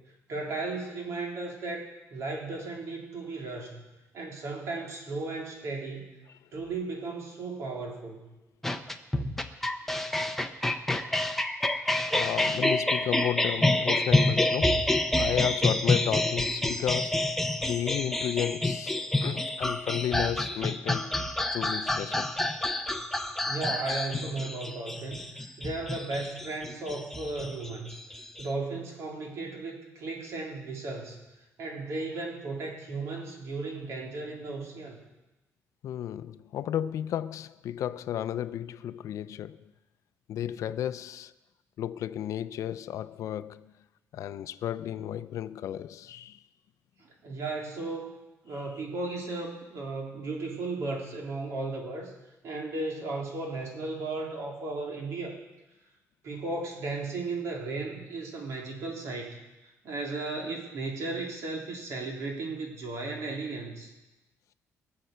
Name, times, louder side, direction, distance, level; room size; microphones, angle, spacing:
voice 1, 0.3-3.8 4.1-6.2 6.5-8.3 23.5-28.0 28.4-31.2 31.6-35.0 47.0-48.1 48.4-52.1 52.4-55.4 56.2-63.9, right 3 dB, 60° right, 3.5 m, -35 dB
sound 1, 8.6-28.5, left 1 dB, 5° left, 0.7 m, -28 dB
voice 2, 11.8-17.3 17.6-21.2 21.5-22.3 35.8-39.7 40.3-41.3 41.8-43.7 44.1-46.4, left 11 dB, 65° left, 0.5 m, -33 dB
22.0 x 7.5 x 6.8 m
cardioid pair, 160°, 6 cm